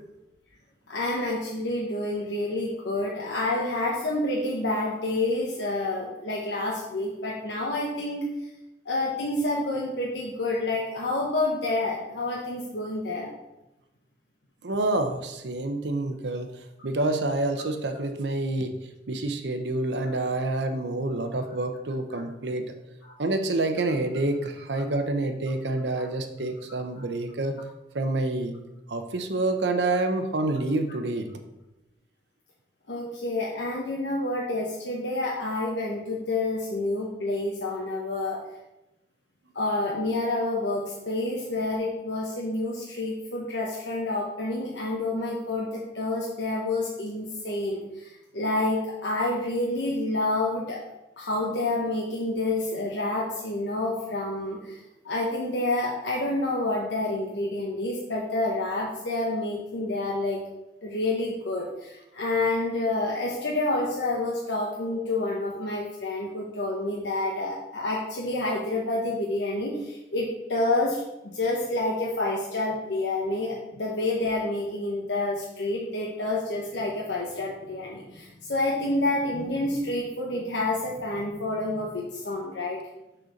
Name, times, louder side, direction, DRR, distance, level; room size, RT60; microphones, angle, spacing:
voice 1, 0.9-8.2 8.8-13.3 22.1-22.2 26.0-26.1 27.0-27.1 32.9-38.4 39.5-50.8 51.2-60.4 60.8-82.8, left 2 dB, 85° left, -3 dB, 1.2 m, -28 dB
voice 2, 14.6-16.5 16.8-18.7 19.1-22.6 23.2-27.6 27.9-28.5 28.9-31.3, right 2 dB, 80° right, 6 dB, 0.8 m, -27 dB
6.4 x 4.4 x 6.5 m, 0.94 s
head